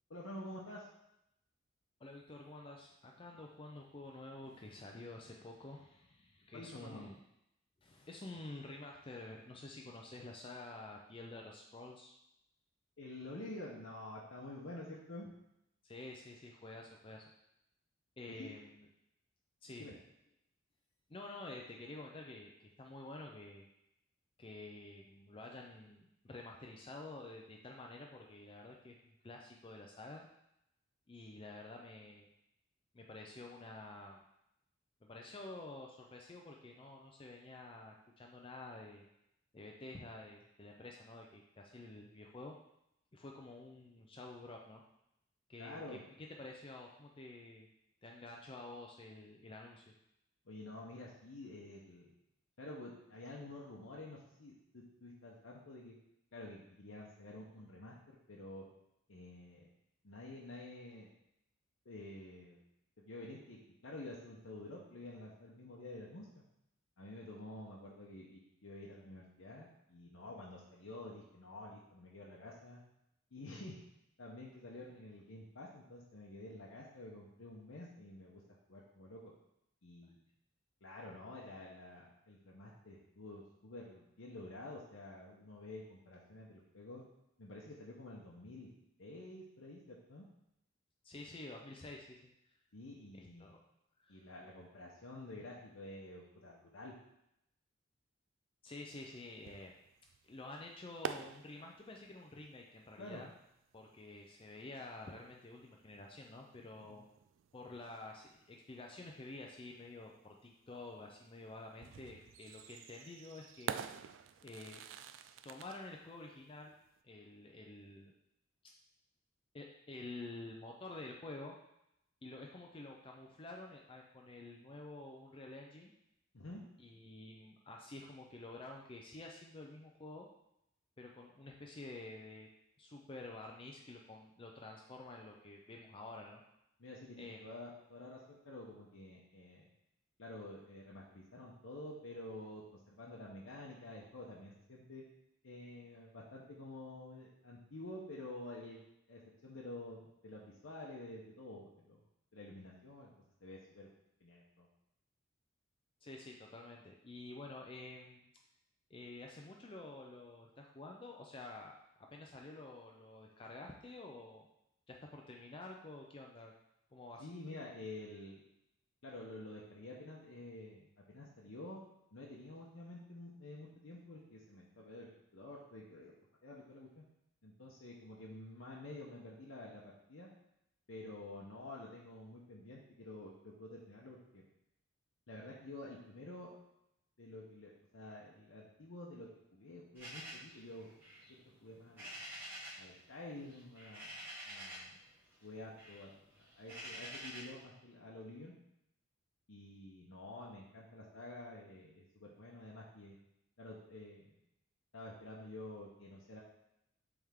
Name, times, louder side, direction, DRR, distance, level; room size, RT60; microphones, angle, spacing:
voice 1, 0.1-0.9 3.3-3.4 6.5-7.0 13.0-15.3 18.3-18.5 19.8-19.9 45.6-46.0 50.5-52.2 52.6-56.0 56.3-58.7 59.1-59.7 60.0-61.1 61.8-62.6 63.0-66.4 67.0-72.8 73.3-73.8 74.2-78.4 78.7-79.3 79.8-80.2 80.8-87.0 87.4-88.7 89.0-90.2 92.7-93.5 94.1-96.9 103.0-103.2 106.9-107.0 126.3-126.6 136.8-139.7 140.2-145.0 145.4-148.8 149.1-152.0 152.3-153.1 153.4-153.9 154.2-154.7 167.2-168.4 169.0-171.8 172.1-176.1 176.4-177.0 177.4-180.3 180.9-184.4 185.3-186.5 187.2-190.9 191.3-192.2 192.8-195.0 195.4-196.1 196.4-198.5 199.5-203.2 203.6-204.3 204.9-206.4, left 2 dB, 80° left, -4 dB, 0.9 m, -50 dB
voice 2, 2.0-7.2 7.8-12.2 15.8-17.3 18.2-18.9 19.6-19.9 21.1-23.7 24.4-29.0 29.2-30.3 31.1-32.3 32.9-34.2 35.0-39.1 39.5-42.6 43.1-44.8 45.5-45.8 46.4-47.7 48.0-49.9 91.0-92.3 93.2-93.6 94.0-94.2 98.6-99.8 100.2-103.3 103.7-107.1 107.5-113.8 114.4-114.8 115.4-116.7 117.0-118.1 119.5-121.6 122.2-125.9 126.8-130.3 131.0-132.5 132.8-136.4 137.2-137.5 156.0-158.3 158.9-164.5 164.9-166.5 166.9-167.3, left 2 dB, 25° left, 1 dB, 0.5 m, -50 dB
sound 1, 99.0-117.0, right 7 dB, 65° right, 0.3 m, -50 dB
sound 2, 190.0-192.9 193.2-195.0 195.3-197.6, equal, 10° right, 2.0 m, -49 dB
7.4 x 3.5 x 3.6 m, 0.81 s
head